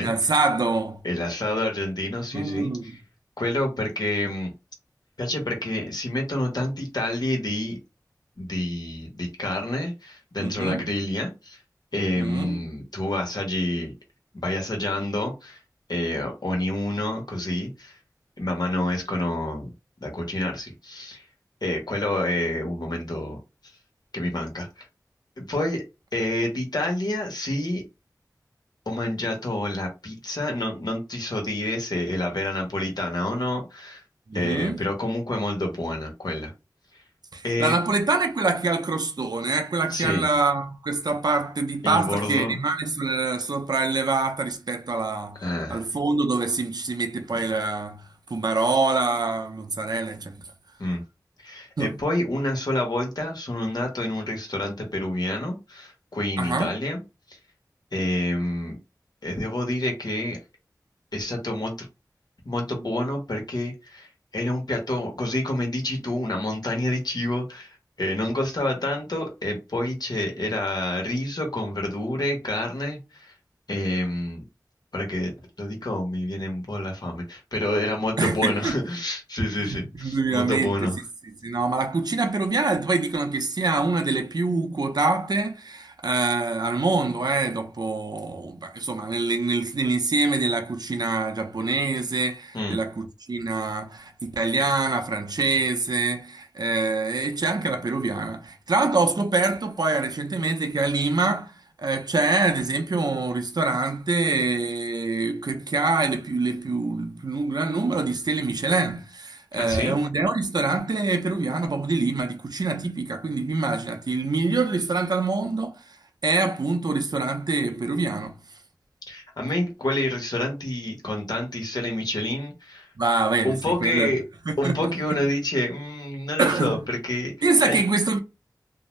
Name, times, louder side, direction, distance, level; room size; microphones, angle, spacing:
voice 1, 0.0-1.0 2.3-2.9 10.4-10.9 12.2-12.6 34.3-34.8 37.3-45.4 45.7-48.0 48.3-50.4 51.8-52.0 56.4-56.7 78.2-78.8 79.6-80.9 81.4-115.8 116.2-118.4 123.0-124.1 124.5-125.2 126.4-126.8 127.4-128.2, right 3 dB, 70° right, 0.5 m, -25 dB
voice 2, 1.0-3.0 3.4-4.5 5.2-7.8 8.4-11.6 11.9-13.9 14.3-15.6 15.9-18.0 18.4-19.7 20.0-21.2 21.6-23.4 24.1-24.9 25.4-25.8 26.1-27.8 28.9-34.0 34.3-36.5 37.4-37.7 39.9-40.2 41.8-42.6 45.4-45.8 50.8-51.0 51.4-57.0 57.3-57.4 57.9-58.8 59.2-60.4 61.1-61.8 62.4-73.3 73.7-74.4 74.9-75.3 75.6-80.9 92.5-92.8 109.5-109.9 119.1-122.9 123.4-124.2 124.6-127.3 127.6-127.8, left 1 dB, 70° left, 1.0 m, -28 dB
2.6 x 2.0 x 3.1 m
wide cardioid pair, 55°, 7 cm